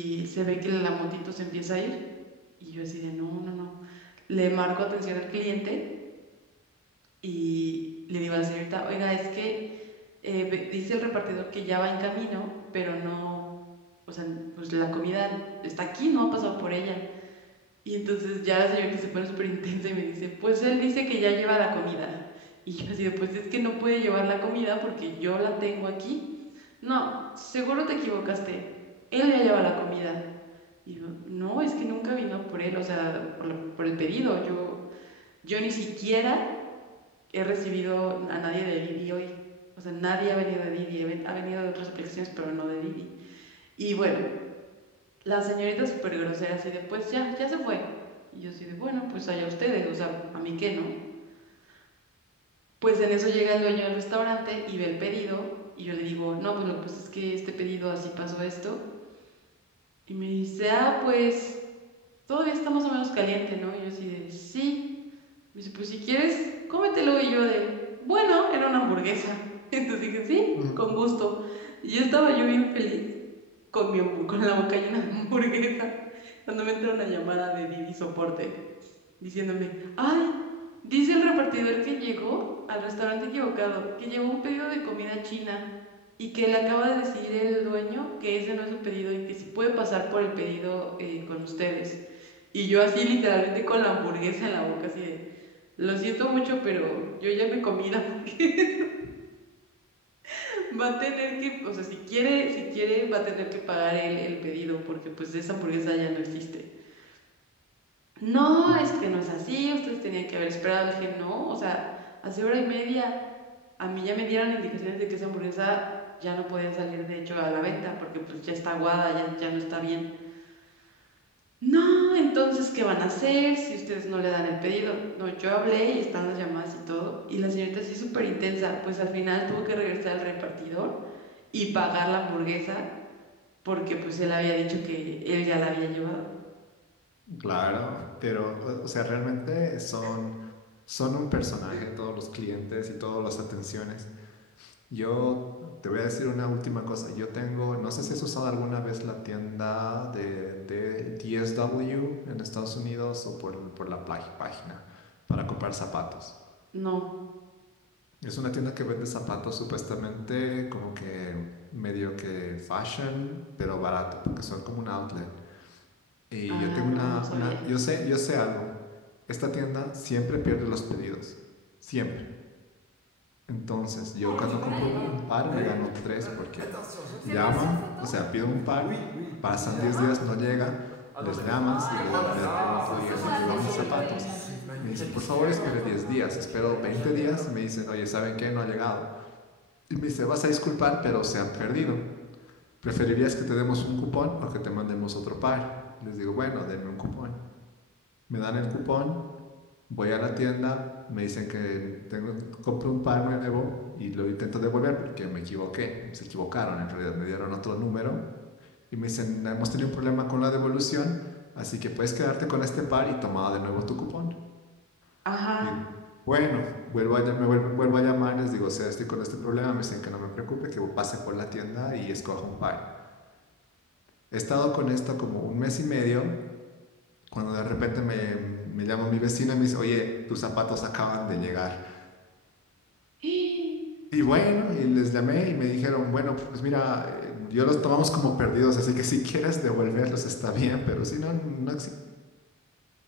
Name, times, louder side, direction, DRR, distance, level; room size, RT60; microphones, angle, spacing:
voice 1, 0.0-2.0 2.6-5.8 7.2-7.8 8.1-9.5 10.2-12.5 12.7-13.5 14.1-15.4 15.6-17.0 17.9-26.2 26.8-28.6 29.1-30.2 30.9-34.7 35.4-36.4 37.3-39.3 39.8-44.3 45.3-47.8 48.3-50.9 52.8-55.5 55.8-58.8 60.1-61.5 62.3-64.7 65.5-66.4 66.7-67.7 68.0-69.4 69.7-70.4 70.8-73.0 73.7-78.5 79.2-80.3 80.8-82.4 82.7-85.7 86.2-89.2 89.5-95.2 95.8-98.8 100.2-106.6 108.2-111.8 112.2-113.2 113.8-115.8 116.2-120.0 121.6-130.9 131.5-132.8 133.6-136.3 140.0-140.1 141.7-141.8 156.7-157.1 166.5-167.6 215.3-215.7 233.2-233.9, right 2 dB, 75° right, 3 dB, 0.5 m, -27 dB
voice 2, 137.3-140.3 140.9-144.0 144.6-154.8 155.3-156.3 158.2-165.3 165.6-165.7 166.3-168.7 169.3-171.3 171.8-172.1 173.5-176.7 177.2-179.0 179.4-184.5 184.8-189.0 189.9-192.0 192.8-195.7 196.0-197.4 198.3-199.2 199.9-208.2 208.9-211.2 211.6-214.4 215.6-215.8 216.3-222.8 224.3-226.4 227.3-232.0 234.1-241.9, left 4 dB, 85° left, 7 dB, 0.4 m, -29 dB
sound 1, 174.2-175.1 175.5-180.6 180.9-187.4, right 1 dB, 10° right, 0.4 m, -34 dB
4.2 x 2.8 x 4.1 m, 1.4 s
head